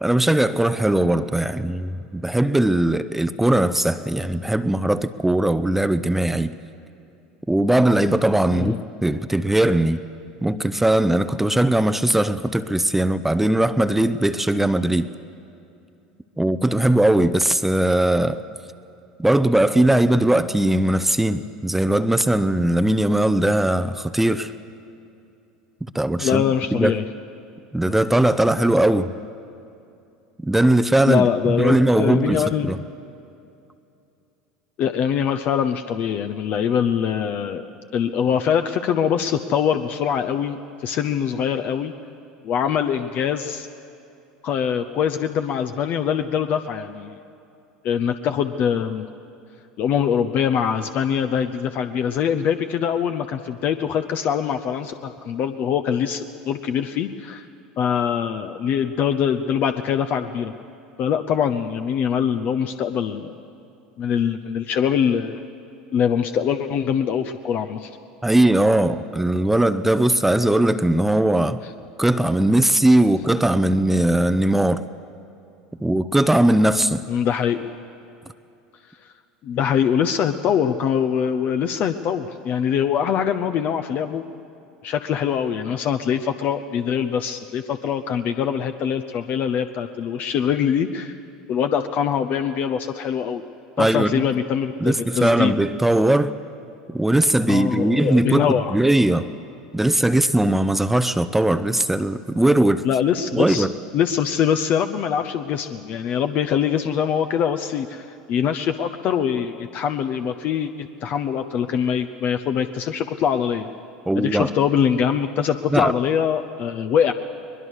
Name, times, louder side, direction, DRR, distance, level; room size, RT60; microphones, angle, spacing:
voice 1, 0.0-6.5 7.5-8.8 9.0-10.0 10.4-15.1 16.4-18.4 19.2-24.5 25.9-26.4 26.7-27.0 27.7-29.1 30.4-32.8 68.2-71.6 72.0-74.9 75.8-77.0 93.8-94.2 94.8-96.3 96.9-99.3 99.7-102.9 103.3-103.8 114.1-114.5 115.7-115.9, right 1 dB, 5° right, 12 dB, 0.6 m, -19 dB
voice 2, 26.2-27.0 31.1-32.7 34.8-37.6 37.9-41.9 42.4-43.7 44.4-47.2 47.8-49.1 49.8-57.5 57.8-60.5 61.0-63.4 64.0-65.4 65.9-67.9 77.1-77.6 79.4-84.2 84.8-91.1 91.5-93.4 93.8-95.5 97.5-98.8 102.8-103.7 103.9-113.7 114.2-117.1, left 8 dB, 50° left, 8 dB, 0.8 m, -23 dB
22.0 x 20.5 x 6.5 m, 2.7 s
hypercardioid pair, 80°, 4 cm